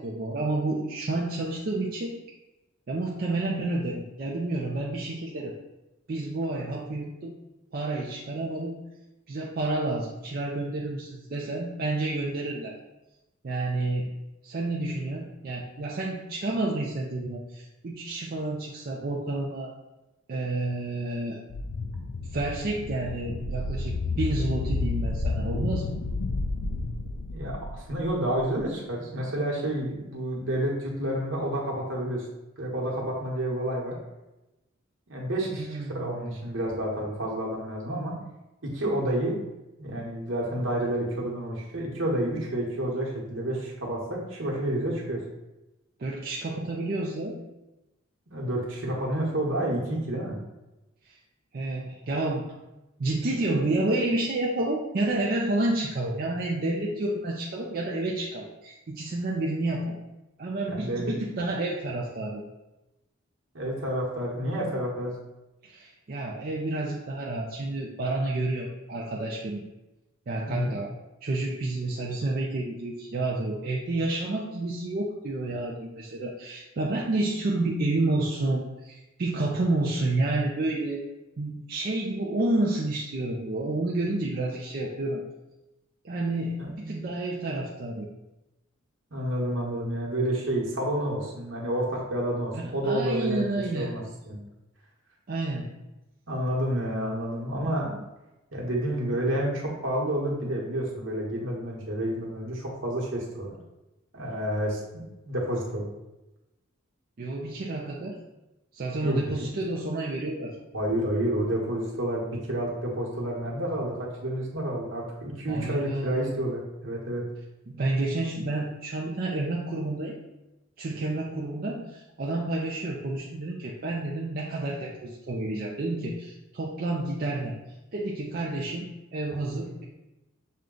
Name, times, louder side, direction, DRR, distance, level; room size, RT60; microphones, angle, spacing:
voice 1, 0.0-2.2 2.9-5.5 6.1-7.4 7.7-8.8 9.3-12.8 13.4-14.1 14.4-19.7 20.3-21.4 22.3-26.0 35.6-36.4 46.0-47.4 51.1-51.2 51.5-52.4 53.0-60.0 60.4-62.5 65.6-69.6 70.3-70.9 71.2-81.0 81.4-85.2 86.0-88.1 92.5-93.9 95.3-95.7 107.2-108.2 108.7-110.6 115.5-116.3 117.7-120.2 120.8-127.6 127.9-129.8, right 2 dB, 45° right, -2 dB, 0.5 m, -30 dB
sound 1, 21.5-28.6, left 3 dB, 70° left, 0.3 m, -31 dB
voice 2, 27.3-32.2 32.6-34.0 35.1-38.1 38.6-39.4 39.8-45.2 48.3-50.4 60.7-61.2 63.5-65.1 70.5-70.7 86.6-87.0 89.1-93.5 93.7-94.4 96.3-98.0 98.5-103.5 104.1-105.8 109.0-109.3 110.7-117.2, right 1 dB, 70° right, -2 dB, 1.2 m, -29 dB
6.3 x 2.3 x 3.8 m, 0.99 s
head